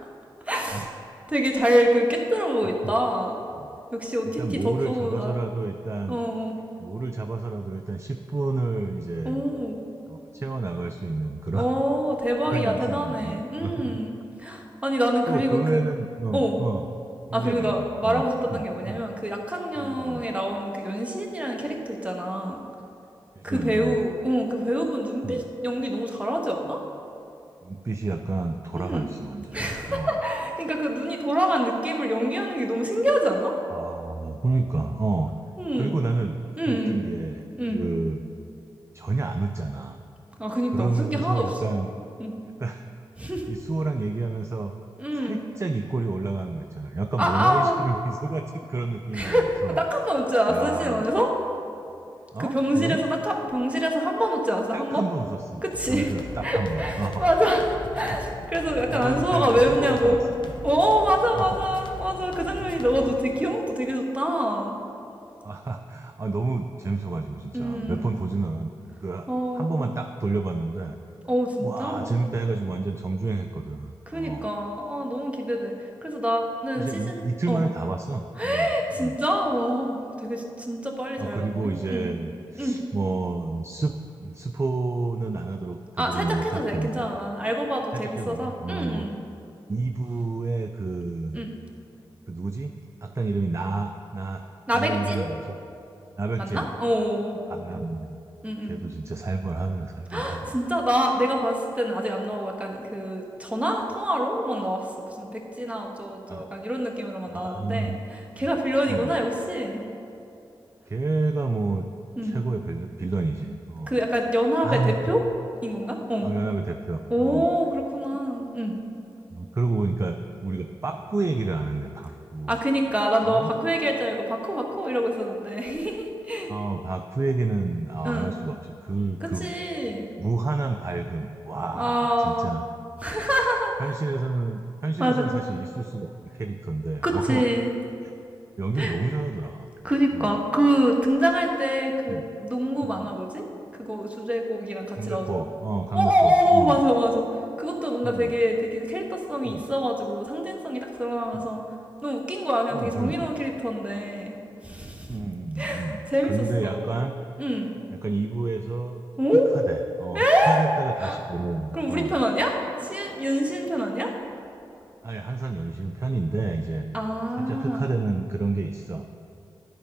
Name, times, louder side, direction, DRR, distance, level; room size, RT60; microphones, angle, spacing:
voice 1, 0.5-1.0 1.3-3.4 3.9-5.3 6.1-6.6 9.2-9.8 11.5-15.8 16.3-16.6 17.3-22.6 23.4-26.8 28.8-29.1 29.5-33.5 35.6-36.0 36.6-37.0 37.6-37.8 40.4-41.8 42.2-42.4 43.2-43.5 45.0-45.4 47.2-47.8 49.1-51.3 52.4-55.0 55.6-56.1 56.4-60.2 60.6-64.7 67.5-68.1 69.3-69.7 71.3-72.2 74.1-75.7 76.0-77.6 78.4-82.1 82.6-82.8 86.0-89.1 91.3-91.5 94.7-95.3 96.4-97.4 98.4-98.7 100.1-107.9 108.4-109.8 112.2-112.4 113.9-115.2 115.6-116.3 117.1-118.7 122.5-126.5 128.0-128.3 129.2-130.1 131.8-132.5 133.0-133.7 135.0-135.3 137.0-137.7 138.8-138.9 139.8-143.4 143.8-145.5 145.9-147.2 147.6-151.6 152.0-154.3 154.6-155.1 155.6-156.3 156.6-156.9 157.4-157.7 159.2-159.5 160.1-160.6 161.0-161.2 161.7-164.1 166.9-167.8, equal, 15° right, 1 dB, 1.3 m, -25 dB
voice 2, 4.2-6.2 6.8-9.4 10.1-11.7 12.5-13.9 15.3-16.8 17.3-18.2 18.5-19.0 19.8-20.3 23.4-24.0 25.2-25.4 27.6-30.2 33.7-35.3 35.8-36.4 36.7-38.2 38.9-40.0 40.7-41.9 42.6-42.9 43.5-44.7 45.1-49.8 50.5-51.0 52.3-53.0 54.7-55.6 55.9-57.2 58.1-58.2 58.9-60.2 61.3-61.5 65.4-68.7 69.0-69.3 69.5-71.0 71.6-74.5 76.8-78.7 79.0-79.2 81.2-87.1 87.9-89.1 89.7-91.4 92.3-95.6 96.2-96.7 97.5-98.2 98.6-100.6 106.3-106.4 107.3-108.0 108.3-108.6 108.9-109.1 110.9-111.9 112.2-114.0 114.6-115.1 116.2-117.5 119.3-122.6 123.2-123.5 126.5-129.5 130.1-132.6 133.8-137.4 138.6-139.7 140.1-140.3 142.1-142.2 142.8-143.1 145.0-146.8 148.0-148.3 149.4-149.6 151.3-151.5 152.7-153.3 155.1-157.1 157.9-159.0 159.5-162.2 165.0-166.9 167.3-169.2, right 3 dB, 30° right, 6 dB, 0.4 m, -29 dB
sound 1, 55.7-63.3, left 2 dB, 55° left, 0.9 m, -38 dB
10.0 x 4.4 x 5.3 m, 2.6 s
cardioid pair, 50°, 9 cm